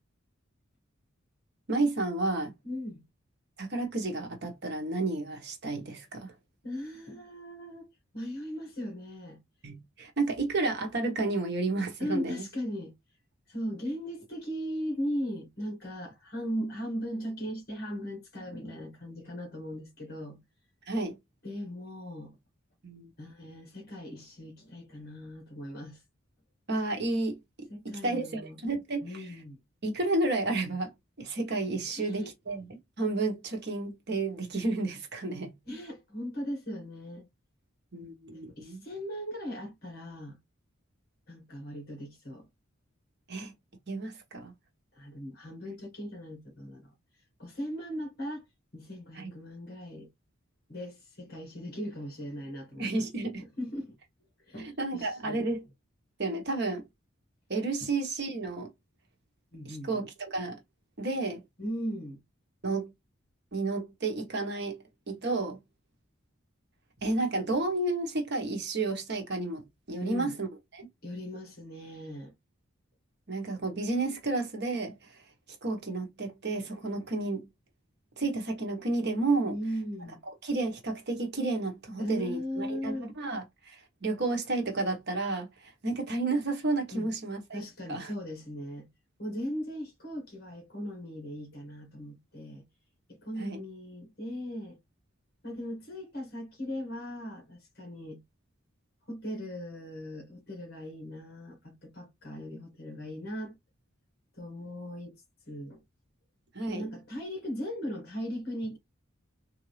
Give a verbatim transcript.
まいさんはうん。宝くじが当たったら何がしたいですか？うーん、迷いますよね。なんかいくら当たるかにもよりますうん、確よね。かに。そう、現実的になんか半、半分貯金して半分使うみたいな感じかなと思うんですけど、はい。でも、うん。あー世界一周行きたいかなと思います。ああ、いい、い行きた世界いですよね。その、れってうん、いくらぐらいあれば世界一周できね、て半分貯金ってできるんですかね。ね、本当ですよね。うでもん。せんまんぐらいあったら、なんか割とできそう。え、いけますか？あ、でも半分貯金じゃないとどうだろう。ごせんまんだったら2500はい。万ぐらいで世界一周できるかもしれないなと思います。なんかあれ一周。ですよね。多分 エルシーシー のう飛行ん。機とかでうん。のに乗っていかないと、え、なんかどういう世界一周をしたいかにもよりますうん。もんね。よりますね。なんかこうビジネスクラスで飛行機乗ってって、そこの国、着いた先の国でうも、なんかん。こう綺麗、比較的綺麗なうホテルに泊まりながーん。ら旅行したいとかだったら、なんか足りなさそうな気もうん。しません確かにか？そうですね。もう全然飛行機はエコノミーでいいかなと思って、エコノはい。ミーで、まあでも着いた先では確かにホテル、ホテルがいいな、バックパッカーよりホテルがいいなと思いつつ、でもなんはい。か大陸、全部の大陸に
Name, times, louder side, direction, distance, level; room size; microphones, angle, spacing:
voice 1, 1.7-2.5 3.6-6.3 9.6-12.4 20.9-21.2 22.8-23.1 26.7-29.3 29.8-30.9 31.2-35.5 37.9-38.8 43.3-43.5 43.9-44.5 49.2-49.3 52.8-53.4 54.6-55.7 56.2-56.9 57.5-58.7 59.6-60.6 61.0-61.4 62.6-62.9 63.5-65.6 67.0-70.5 70.7-70.9 73.3-75.2 75.6-77.5 78.2-79.6 80.3-87.6 87.9-88.1 93.4-93.6 106.5-106.9, right 2 dB, 55° right, 1.1 m, -31 dB
voice 2, 2.6-3.0 6.6-7.9 8.1-9.4 12.0-12.9 13.5-20.4 21.4-22.3 23.2-26.0 27.7-28.6 29.0-29.6 32.0-32.3 35.7-37.3 38.3-40.4 41.3-42.5 44.9-46.9 47.4-48.4 48.7-50.1 50.7-53.0 53.6-53.9 54.5-55.5 57.8-57.9 59.5-60.0 61.6-62.2 70.0-70.3 71.0-72.3 79.5-80.2 82.0-83.1 86.9-87.1 87.5-88.9 89.2-92.7 93.1-94.8 95.4-98.2 99.1-103.6 104.3-105.2 105.5-105.8 106.7-108.8, equal, 50° left, 1.7 m, -38 dB
3.8 x 2.7 x 3.2 m
head